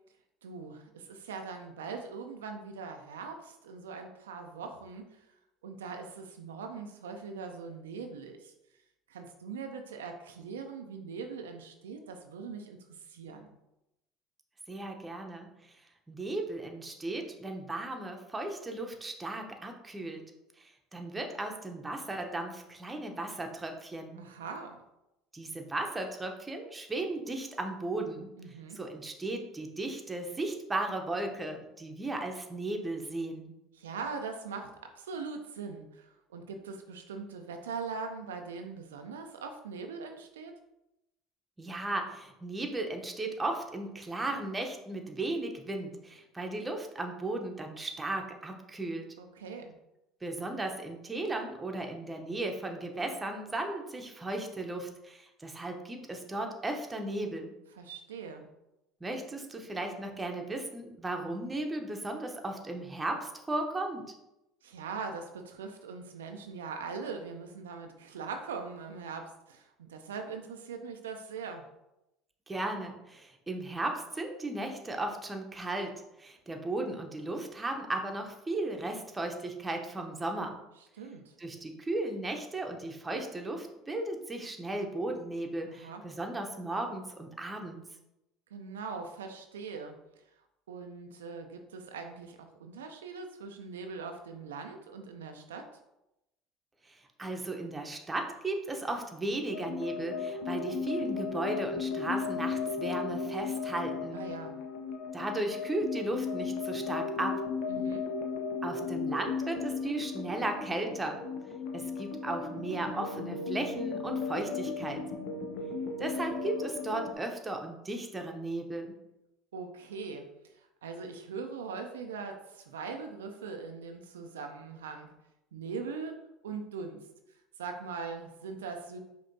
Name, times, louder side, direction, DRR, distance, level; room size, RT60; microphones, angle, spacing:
voice 1, 0.4-5.3 5.6-8.5 9.1-13.5 24.2-24.8 28.4-28.8 33.7-40.5 49.2-49.8 57.7-58.5 64.6-71.7 80.9-81.3 85.7-86.0 88.5-90.0 90.7-95.7 104.1-104.6 107.7-108.0 119.5-125.1 125.5-126.2 126.4-127.1 127.6-129.0, right 5 dB, 85° right, 5 dB, 0.4 m, -41 dB
voice 2, 14.7-15.8 16.1-20.2 20.6-24.2 25.3-28.3 28.8-33.5 41.6-49.1 50.2-57.5 59.0-64.1 72.5-80.5 81.4-87.8 96.9-104.2 105.1-107.4 108.6-111.2 111.7-115.0 116.0-118.9, right 2 dB, 20° right, 3 dB, 0.8 m, -36 dB
sound 1, 99.5-117.1, left 5 dB, 70° left, 0.5 m, -35 dB
5.1 x 2.8 x 2.7 m, 0.90 s
hypercardioid pair, 70°, 0 cm